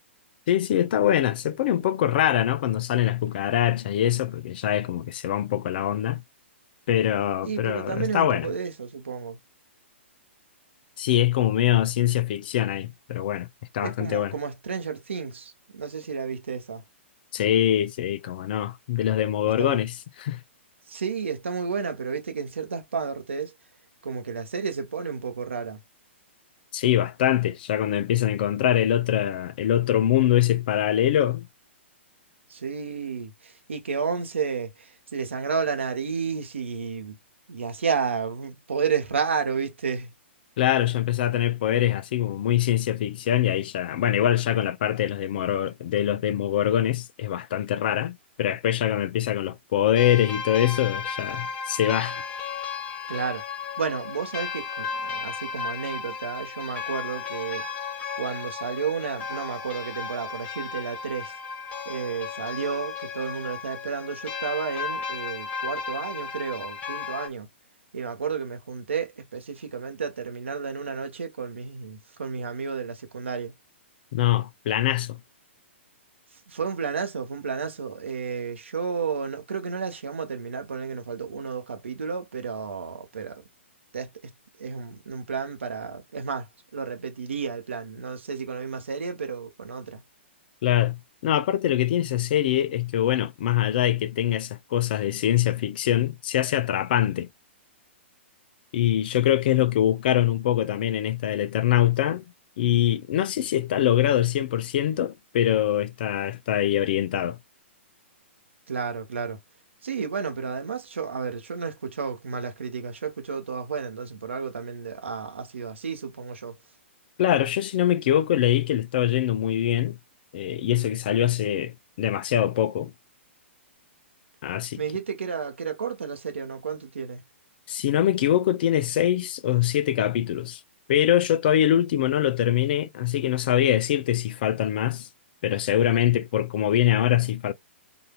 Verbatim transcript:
Sí, sí, está buena. Se pone un poco rara, ¿no? Cuando salen las cucarachas y eso, porque ya es como que se va un poco la onda. Pero, Y pero pero también es está un poco bueno. de eso, supongo. Sí, es como medio ciencia ficción ahí. Pero bueno, está Es bastante como, bueno. como Stranger Things. No sé si la viste esa. Sí, sí, como no. De los Está, Demogorgones. sí, está muy buena, pero viste que en ciertas partes, como que la serie se pone un poco rara. Sí, bastante. Ya cuando empiezan a encontrar el otro, el otro mundo ese paralelo. Sí, y que Once se le sangraba la nariz y, y hacía poderes raros, ¿viste? Claro, ya empezaba a tener poderes así como muy ciencia ficción y ahí ya, bueno, igual ya con la parte de los demoro- de los demogorgones es bastante rara, pero después ya cuando empieza con los poderes y todo eso, ya se baja. Claro. Bueno, vos sabés que, co- así como anécdota, yo me acuerdo que cuando salió una, no me acuerdo qué temporada, por decirte la tres eh, salió, que todo el mundo la estaba esperando, yo estaba en eh, cuarto año, creo, o quinto año. Y me acuerdo que me junté específicamente a terminarla en una noche con mis, con mis amigos de la secundaria. No, planazo. Fue un planazo, fue un planazo. Eh, yo no, creo que no la llegamos a terminar, poner que nos faltó uno o dos capítulos, pero, pero es, es- es un, un plan para... Es más, lo repetiría el plan. No sé si con la misma serie, pero con otra. Claro. No, aparte lo que tiene esa serie es que, bueno, más allá de que tenga esas cosas de ciencia ficción, se hace atrapante. Y yo creo que es lo que buscaron un poco también en esta del Eternauta. Y no sé si está logrado al cien por ciento, pero está, está ahí orientado. Claro, claro. Sí, bueno, pero además yo, a ver, yo no he escuchado malas críticas, yo he escuchado todas buenas, entonces por algo también de- ha, ha sido así, supongo yo. Claro, yo si no me equivoco leí que le estaba yendo muy bien, eh, y eso que salió hace demasiado poco. Así Me que, dijiste que era, que era corta la serie, ¿o no? ¿Cuánto tiene? si no me equivoco, tiene seis o siete capítulos. Pero yo todavía el último no lo terminé, así que no sabría decirte si faltan más, pero seguramente por como viene ahora sí falta.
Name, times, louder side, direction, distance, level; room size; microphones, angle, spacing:
voice 1, 0.5-6.2 6.9-8.5 11.0-13.5 13.7-14.4 17.3-20.4 26.7-31.5 40.6-52.2 74.1-75.2 90.6-91.0 91.2-97.3 98.7-102.2 102.6-107.4 117.2-120.0 120.3-122.9 124.4-124.8 127.7-130.6 130.9-135.1 135.4-137.5, left 11 dB, 50° left, 0.6 m, -23 dB
voice 2, 7.4-9.4 13.8-16.8 19.6-19.8 20.9-23.5 24.0-25.8 32.5-37.2 37.5-40.1 53.1-53.4 53.8-57.6 58.2-61.3 61.9-67.5 67.9-73.5 76.5-83.4 83.9-84.3 84.6-86.5 86.7-90.0 108.7-109.4 109.8-116.6 124.8-127.2, right 6 dB, 70° right, 1.0 m, -31 dB
sound 1, 50.0-67.3, left 5 dB, 20° left, 1.1 m, -34 dB
3.9 x 2.6 x 2.3 m
figure-of-eight pair, 120°, 7 cm